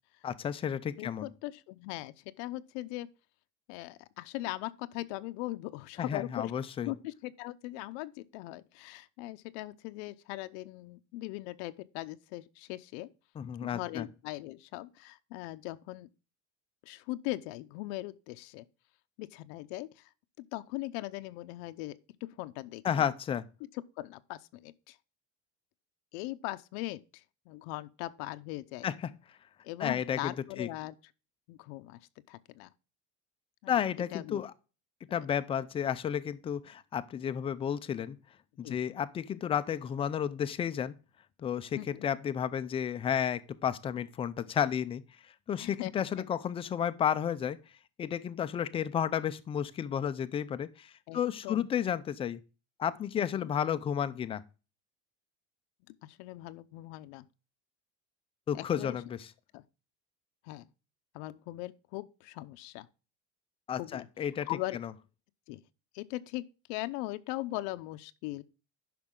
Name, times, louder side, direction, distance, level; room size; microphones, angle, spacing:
voice 1, 0.2-1.3 6.0-6.9 13.4-14.1 22.8-23.4 28.8-29.1 29.8-30.7 33.7-34.5 35.1-38.2 38.6-41.0 41.4-45.0 45.5-47.6 48.0-52.4 52.8-54.4 58.5-59.3 63.7-64.5 64.7-64.9, left 9 dB, 20° left, 0.4 m, -32 dB
voice 2, 1.0-3.1 3.7-6.5 6.9-13.1 13.6-16.1 16.8-18.6 19.2-20.1 20.4-23.1 24.0-25.0 26.1-28.9 29.6-30.9 31.5-32.0 32.3-32.7 33.6-33.8 34.1-34.4 38.6-38.8 41.8-42.1 45.6-46.3 51.1-51.6 53.2-53.5 55.9-57.3 58.5-59.0 59.5-59.6 60.4-60.6 61.1-62.9 63.8-64.1 64.5-64.8 65.5-65.6 65.9-68.4, left 18 dB, 90° left, 0.8 m, -40 dB
10.5 x 6.0 x 3.7 m
cardioid pair, 170°, 32 cm